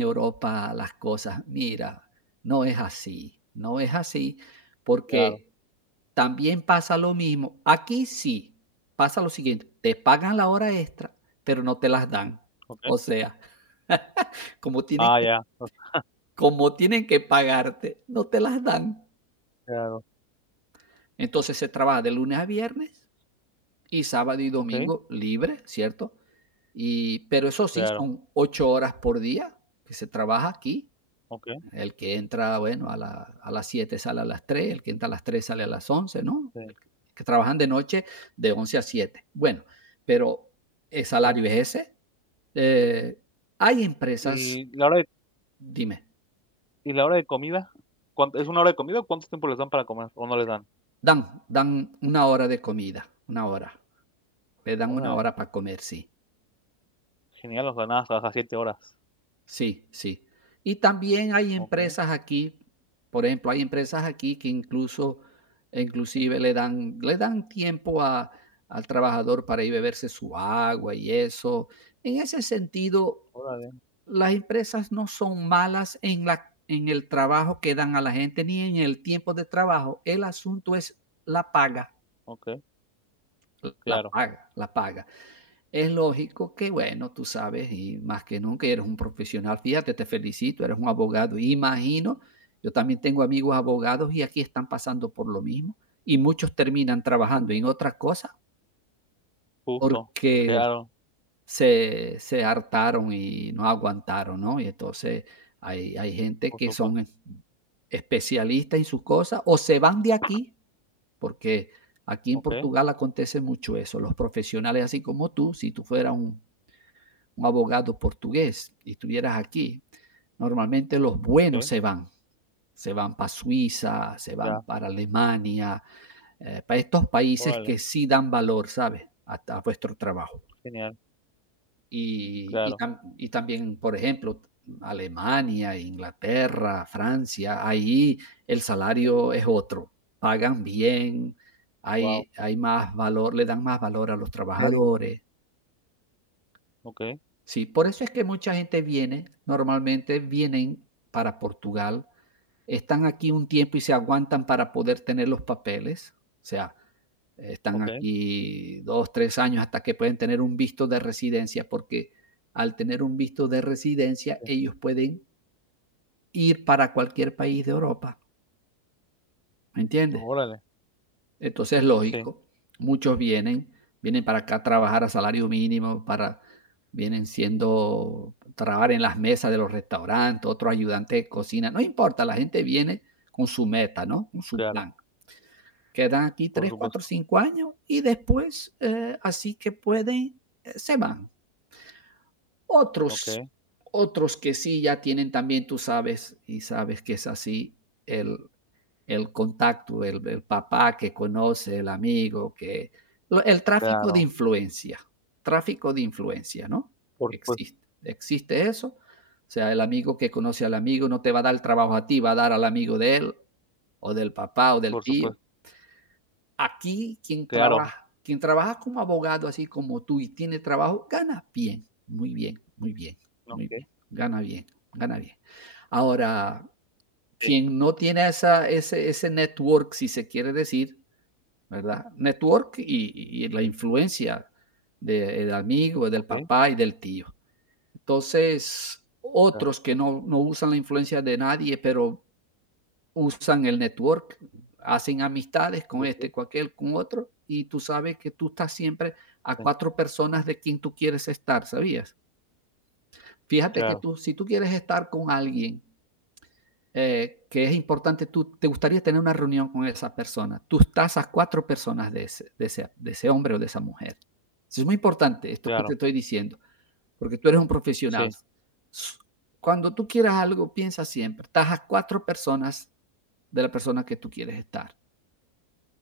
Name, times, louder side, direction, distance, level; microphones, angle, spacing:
voice 1, 0.0-2.0 2.4-3.3 3.6-4.5 4.9-5.4 6.2-8.4 9.0-11.1 11.5-12.4 12.9-13.3 13.9-15.1 16.4-19.0 21.2-22.9 23.9-26.1 26.7-29.5 29.9-30.8 31.7-36.5 37.2-39.1 39.3-39.6 40.1-40.4 40.9-41.9 42.5-43.1 43.6-44.6 45.6-46.0 51.0-53.7 54.7-56.0 59.5-60.2 60.7-62.5 63.1-65.2 65.7-68.4 68.7-71.7 72.0-73.2 74.1-80.9 81.3-81.9 83.6-85.3 85.7-92.2 92.6-95.7 96.1-98.3 99.8-100.6 101.5-105.4 105.6-107.4 107.9-110.4 111.2-111.7 112.1-116.4 117.4-119.8 120.4-122.1 122.8-126.1 126.4-130.4 131.9-134.4 134.7-139.8 140.2-141.3 141.8-145.2 147.5-150.8 151.1-152.0 152.7-156.1 156.5-156.7 157.4-162.1 162.6-165.2 166.3-168.1 169.7-170.2 171.4-172.3 172.8-173.7 174.0-176.4 176.9-178.3 178.6-183.0 183.4-184.9 185.9-190.3 190.7-191.3 191.7-191.9 192.7-193.4 193.9-197.7 198.1-198.4 199.1-202.9 203.3-205.0 205.5-206.8 208.0-208.9 209.5-213.3 214.0-215.3 216.6-217.9 218.3-221.8 222.1-223.1 223.5-223.7 224.1-224.6 224.9-226.7 227.4-230.9 231.7-234.4 235.0-237.3 238.1-239.0 239.2-242.2 243.2-244.3 244.8-249.1 249.4-252.1 253.2-255.8 256.9-264.1 264.7-265.6 265.9-266.6 267.2-268.3 268.9-269.1 269.6-272.8 273.5-274.9, right 3 dB, 65° right, 4.6 m, -25 dB
voice 2, 15.0-16.0 19.7-20.0 24.7-24.9 27.8-28.0 31.3-31.6 36.6-36.7 41.2-41.4 44.2-45.1 46.9-47.7 48.2-50.6 54.9-55.3 57.4-58.8 61.8-61.9 66.2-66.3 73.4-73.8 82.3-82.6 83.9-84.1 99.7-100.0 100.5-100.8 106.8-106.9 112.5-112.7 121.5-121.6 124.4-124.6 127.4-127.7 130.6-130.9 132.5-132.8 142.0-142.2 144.6-144.8 146.8-147.2 157.9-158.0 170.1-170.6 172.1-172.2 184.6-184.8 186.6-186.9 193.3-193.5 203.8-204.2 207.2-207.6 214.9-215.3 217.5-217.9 223.5-223.8 227.4-227.5 233.6-233.7 236.1-236.5 246.2-246.3 249.6-249.7 253.8-254.0 265.7-265.9 268.2-268.3, equal, 5° left, 7.5 m, -27 dB
omnidirectional pair, 1.7 m